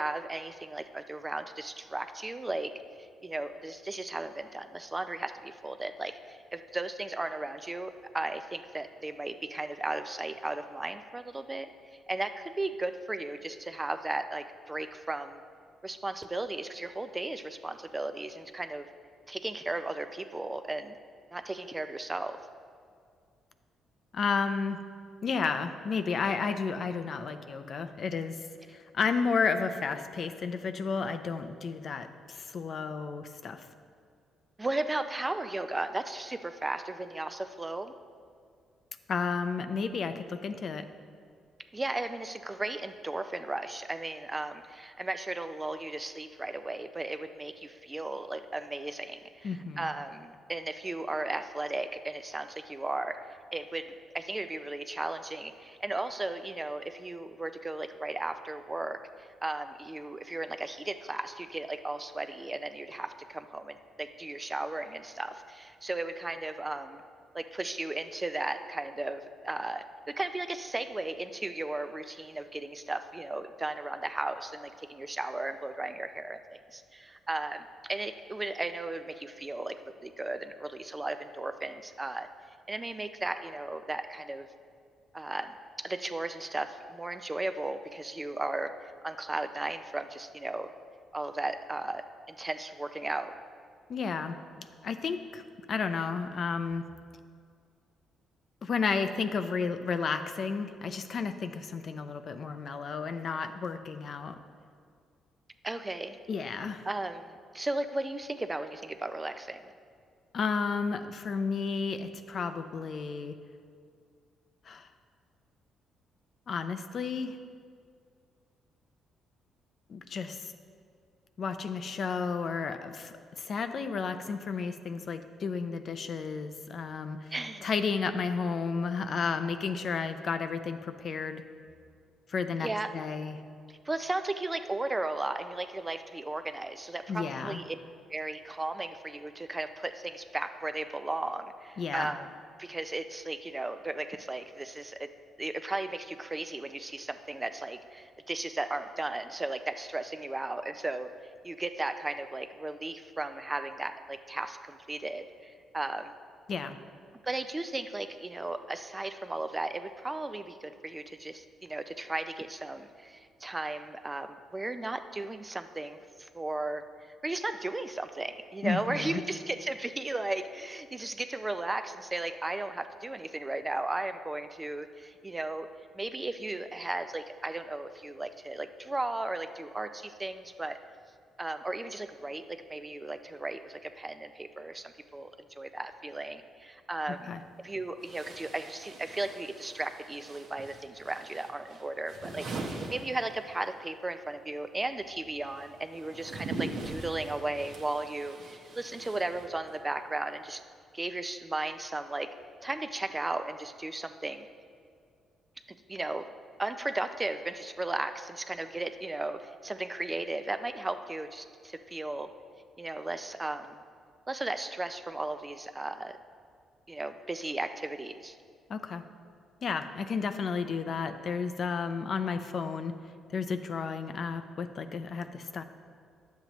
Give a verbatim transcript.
have anything like around to distract you, like, you know, the dishes haven't been done, this laundry has to be folded. Like, if those things aren't around you, I think that they might be kind of out of sight, out of mind for a little bit. And that could be good for you just to have that like break from responsibilities, because your whole day is responsibilities and kind of taking care of other people and not taking care of yourself. Um, yeah, maybe. I, I do I do not like yoga. It is I'm more of a fast-paced individual. I don't do that slow stuff. What about power yoga? That's super fast, or vinyasa flow. Um, maybe I could look into it. Yeah, I mean, it's a great endorphin rush. I mean, um, I'm not sure it'll lull you to sleep right away, but it would make you feel like amazing. hmm Um, and if you are athletic, and it sounds like you are, it would, I think it would be really challenging. And also, you know, if you were to go like right after work, um, you, if you're in like a heated class, you'd get like all sweaty, and then you'd have to come home and like do your showering and stuff. So it would kind of, um, like push you into that kind of, uh, it would kind of be like a segue into your routine of getting stuff, you know, done around the house and like taking your shower and blow drying your hair and things. Um, and it, it would, I know it would make you feel like really good and release a lot of endorphins. Uh, and it may make that, you know, that kind of, uh, the chores and stuff more enjoyable, because you are on cloud nine from just, you know, all of that, uh, intense working out. Yeah, I think, I don't know. Um, when I think of re- relaxing, I just kind of think of something a little bit more mellow and not working out. Okay. Yeah. Um, so like, what do you think about when you think about relaxing? Um, for me, it's probably, honestly, just watching a show, or f- sadly, relaxing for me is things like doing the dishes, um, tidying up my home, uh, making sure I've got everything prepared for the next Yeah. day. Well, it sounds like you like order a lot and you like your life to be organized. So that Yeah, probably is very calming for you to kind of put things back where they belong. yeah, Um, because it's like, you know, they're like, it's like, this is, it, it probably makes you crazy when you see something that's like dishes that aren't done. So like that's stressing you out. And so you get that kind of like relief from having that like task completed. Um, yeah, but I do think, like, you know, aside from all of that, it would probably be good for you to just, you know, to try to get some time um, where you're not doing something for, where you're just not doing something, you know, where you hmm just get to be like, you just get to relax and say, like, I don't have to do anything right now. I am going to, you know, maybe if you had, like, I don't know if you like to, like, draw or, like, do artsy things, but, um, or even just, like, write, like, maybe you like to write with, like, a pen and paper. Some people enjoy that feeling. Um, Okay. if you, you know, because you, I, see, I feel like you get distracted easily by the things around you that aren't in order. But like, maybe you had like a pad of paper in front of you and the T V on, and you were just kind of like doodling away while you listened to whatever was on in the background, and just gave your s- mind some like time to check out and just do something, you know, unproductive, and just relax and just kind of get it, you know, something creative. That might help you just to feel, you know, less, um, less of that stress from all of these, uh, you know, busy activities. Okay. Yeah, I can definitely do that. There's um on my phone, there's a drawing app with like a, I have this stuff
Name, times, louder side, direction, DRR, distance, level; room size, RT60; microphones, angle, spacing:
voice 1, 0.0-2.7 3.2-11.7 12.1-15.4 15.8-18.9 19.3-21.0 21.3-22.4 34.6-37.9 41.7-53.2 53.5-53.8 54.1-67.0 67.3-79.8 80.0-82.3 82.7-84.5 85.1-85.5 85.8-90.7 91.1-93.3 105.6-106.2 106.9-109.6 127.3-127.7 132.6-132.9 133.7-137.8 138.1-142.3 142.6-145.1 145.4-151.1 151.4-156.1 157.2-166.8 167.2-175.7 175.9-180.8 181.4-182.4 182.7-187.3 187.6-200.6 200.9-202.3 202.6-204.5 205.9-206.3 206.6-212.3 212.8-213.8 214.3-216.2 216.9-218.4, right 2 dB, 20° right, 9 dB, 0.4 m, -35 dB
voice 2, 24.1-24.8 25.2-28.4 28.7-33.6 39.1-40.9 49.4-49.9 93.9-94.4 94.8-95.4 95.7-96.8 98.6-104.4 106.3-106.9 110.3-113.4 114.7-114.9 116.5-117.4 119.9-120.5 121.4-127.3 127.6-131.4 132.3-133.4 137.1-137.6 141.8-142.1 156.5-156.8 168.6-169.2 187.2-187.4 218.7-219.0 219.6-222.9 223.3-225.6, left 5 dB, 50° left, 9 dB, 0.4 m, -32 dB
sound 1, 187.1-187.2 188.0-193.8 194.1-199.9, right 3 dB, 70° right, 1.0 m, -42 dB
10.0 x 7.3 x 3.0 m, 2.2 s
cardioid pair, 90°, 0 cm